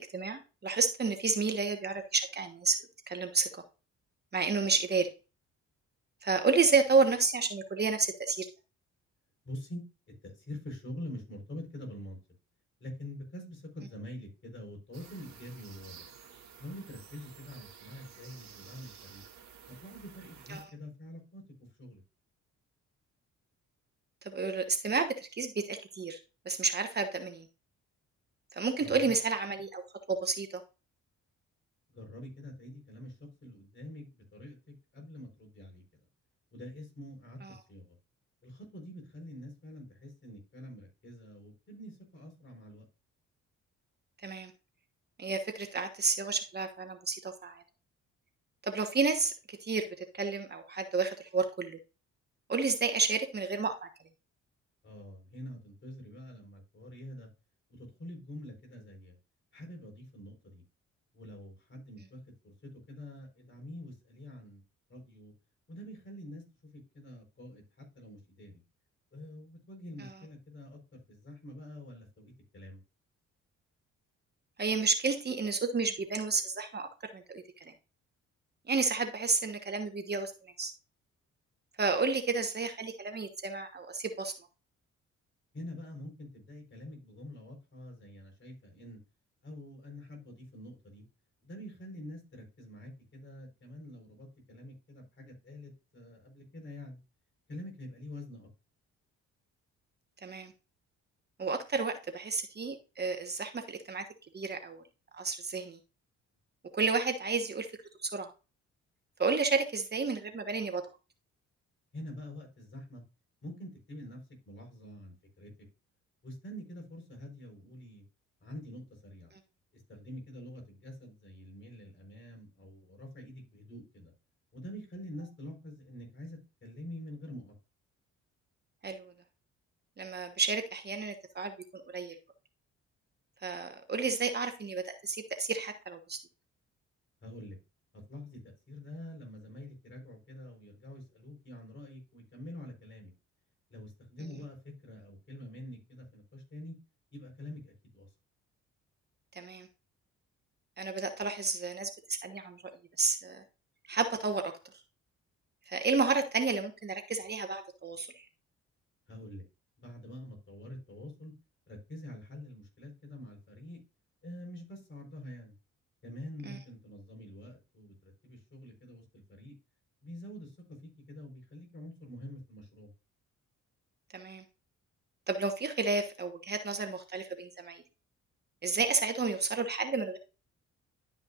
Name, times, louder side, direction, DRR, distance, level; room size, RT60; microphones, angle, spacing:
voice 1, 0.0-2.8 3.1-3.5 4.3-5.1 6.2-8.5 20.5-20.6 24.2-26.2 26.4-27.5 28.5-29.8 30.1-30.6 37.4-37.5 44.2-44.5 45.2-47.6 48.7-51.8 52.5-53.9 74.6-76.9 77.1-77.4 78.7-80.3 80.6-80.7 81.8-84.3 100.2-100.5 101.4-104.0 104.3-104.8 105.2-105.8 106.7-107.7 108.0-108.3 109.2-110.8 128.8-129.1 130.0-132.2 133.4-136.2 149.3-149.7 150.8-152.6 153.0-153.4 153.9-154.5 155.7-158.2 166.5-166.6 174.1-174.4 175.3-177.8 178.6-180.2, right 4 dB, 35° right, 6 dB, 1.2 m, -31 dB
voice 2, 9.4-9.8 10.2-12.2 12.8-16.0 16.6-19.2 19.7-22.0 28.8-29.1 31.9-35.8 36.5-38.0 38.4-42.8 54.8-57.3 57.7-59.2 59.5-60.6 61.1-64.6 64.9-65.3 65.7-68.6 69.1-72.8 85.5-89.0 89.4-91.0 91.4-97.0 97.5-98.5 111.9-113.0 113.4-114.2 114.5-115.5 116.2-118.0 118.4-119.3 119.7-124.1 124.5-127.5 137.2-137.6 138.1-143.1 143.7-146.8 147.1-148.1 159.1-159.4 159.8-161.3 161.7-163.8 164.2-165.5 166.0-169.5 170.0-172.9, left 1 dB, 40° left, 3 dB, 4.2 m, -46 dB
sound 1, 14.9-20.6, right 8 dB, 65° right, 2.2 m, -53 dB
11.5 x 5.7 x 2.4 m, 0.31 s
cardioid pair, 90°, 30 cm